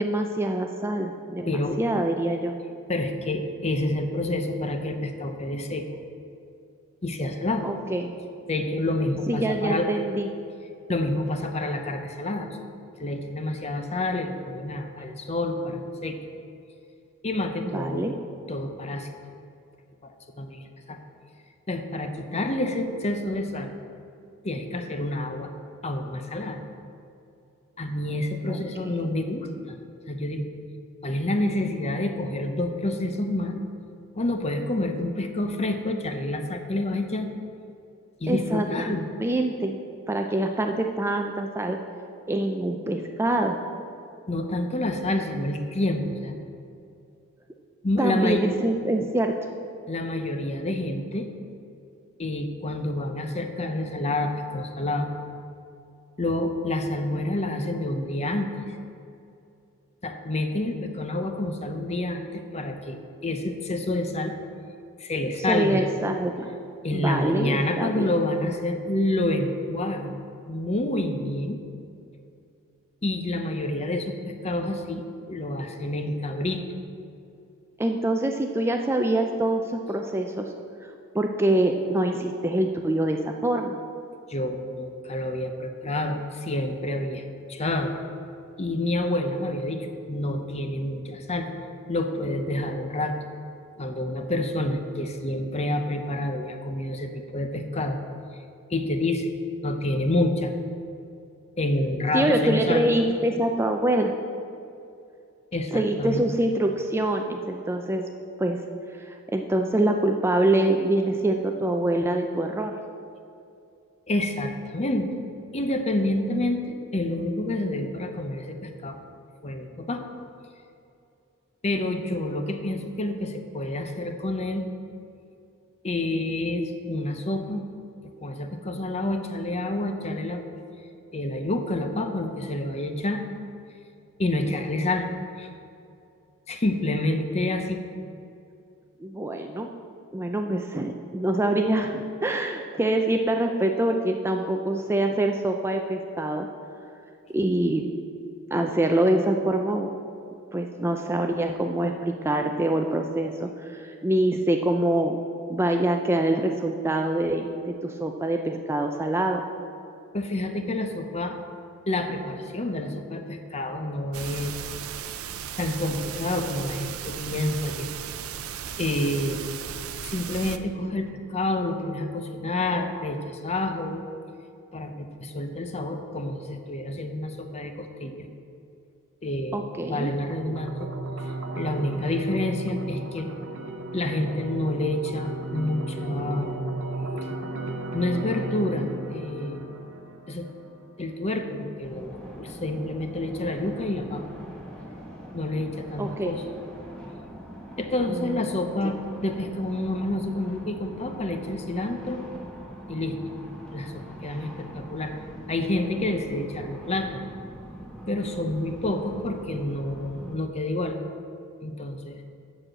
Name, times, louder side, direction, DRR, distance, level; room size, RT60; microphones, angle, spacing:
voice 1, 0.0-2.6 7.6-8.1 9.3-10.3 17.6-18.1 28.5-29.1 38.3-39.8 40.1-41.8 42.3-43.6 48.0-49.3 65.5-66.5 66.9-68.1 77.8-80.5 81.1-83.8 102.1-104.1 105.7-108.0 108.4-108.6 109.1-112.8 139.0-139.7 140.1-146.5 147.3-147.9 148.5-149.9 150.5-155.2 155.5-159.4 179.5-180.1 196.0-196.3 198.1-198.4 198.8-198.9, right 1 dB, 10° right, 4 dB, 0.4 m, -25 dB
voice 2, 1.5-1.8 2.9-5.9 7.0-7.7 8.5-9.9 10.9-12.7 13.0-16.2 17.2-18.1 18.5-19.1 20.0-21.0 21.7-23.7 24.4-25.5 25.8-26.6 27.8-29.8 30.1-30.5 31.0-33.5 34.2-37.3 38.2-39.1 44.3-46.3 47.8-48.5 49.9-51.3 52.2-55.1 56.2-58.7 60.0-64.4 65.0-65.9 66.8-71.6 73.0-76.6 84.3-88.0 88.6-91.5 91.9-93.2 93.8-98.0 98.7-99.3 99.6-100.5 101.6-102.9 105.5-106.3 114.1-115.1 115.5-119.0 119.4-120.0 121.6-124.6 125.8-127.7 128.2-130.4 131.1-133.2 134.2-135.1 135.4-135.5 136.5-137.8 160.1-161.4 161.9-164.6 165.6-167.9 168.8-169.4 170.0-174.0 174.7-178.3 179.2-180.9 181.2-183.3 183.9-186.6 187.9-189.6 190.3-190.5 191.0-194.2 195.3-196.4 197.8-199.0 199.2-202.2 202.9-203.2 203.7-205.1 205.5-207.2 208.1-211.0 211.6-212.2, left 1 dB, 30° left, 6 dB, 0.7 m, -28 dB
sound 1, 164.1-170.6, right 9 dB, 75° right, 0.5 m, -36 dB
sound 2, 179.8-190.8, right 2 dB, 60° right, 0.8 m, -34 dB
sound 3, 191.8-210.4, equal, 5° left, 1.6 m, -42 dB
7.3 x 6.3 x 7.6 m, 2.6 s
head